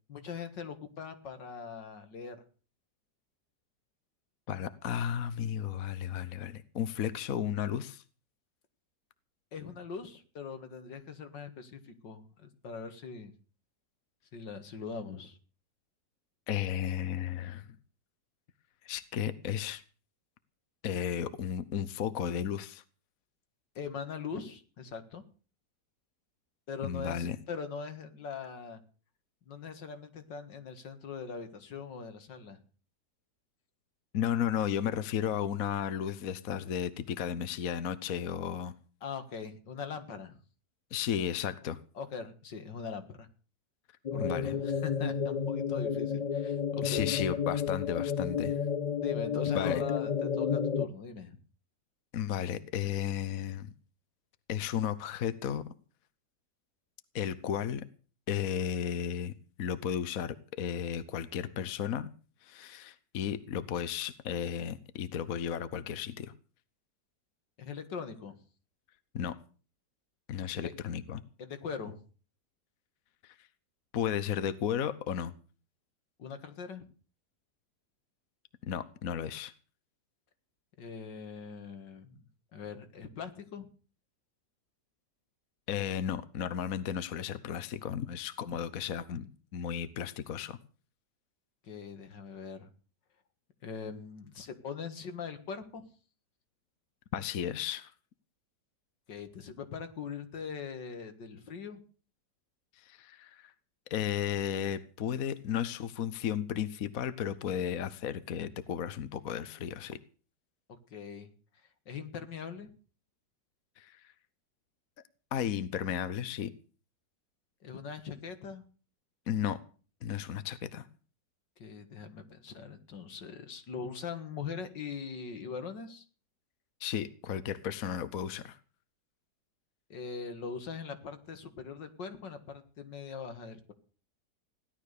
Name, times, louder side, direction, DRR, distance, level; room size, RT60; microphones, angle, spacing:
voice 1, 0.1-2.4 9.5-13.3 14.3-15.4 23.8-25.2 26.7-28.8 29.5-32.6 39.0-40.4 42.0-43.3 44.1-47.2 49.0-51.4 67.6-68.4 70.5-70.7 71.4-72.0 76.2-76.8 80.8-82.2 82.5-83.7 91.6-92.7 93.6-95.8 99.1-101.8 110.9-111.3 111.9-112.7 117.6-118.6 121.6-126.0 129.9-133.7, left 6 dB, 80° left, 8 dB, 2.4 m, -41 dB
voice 2, 4.5-8.0 16.5-17.7 18.8-19.8 20.8-22.8 26.8-27.4 34.1-38.7 40.9-41.8 44.2-44.5 46.8-48.6 49.5-49.8 52.1-53.7 54.5-55.7 57.1-57.8 58.3-59.3 59.6-62.1 62.4-66.3 69.1-69.4 70.3-71.2 73.2-73.5 73.9-75.3 78.6-79.5 85.7-90.6 97.1-97.9 102.8-103.5 103.9-110.0 113.8-114.0 115.3-116.5 119.3-119.6 120.0-120.9 126.8-128.6, left 9 dB, 55° left, 13 dB, 1.3 m, -34 dB
sound 1, 44.0-50.9, left 7 dB, 35° left, 0.6 m, -31 dB
16.5 x 11.5 x 6.7 m, 0.39 s
omnidirectional pair, 1.9 m